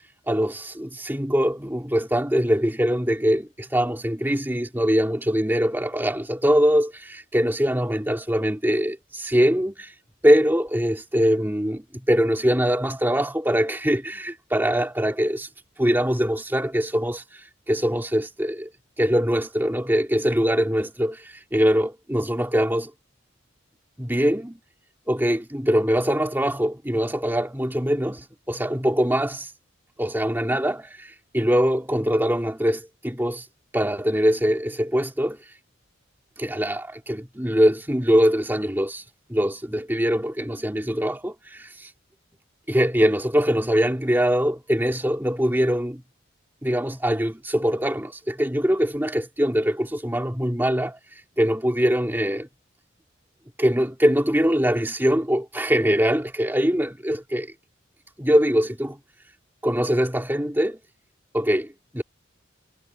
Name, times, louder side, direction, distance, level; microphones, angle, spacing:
voice 1, 0.3-9.9 10.2-15.5 15.8-18.7 19.0-22.9 24.0-24.6 25.1-29.5 30.0-33.5 33.7-35.5 36.4-39.0 39.3-41.9 42.7-46.0 46.6-52.5 53.6-57.5 58.2-59.0 59.6-60.8 61.3-62.0, equal, 10° right, 2.6 m, -23 dB
head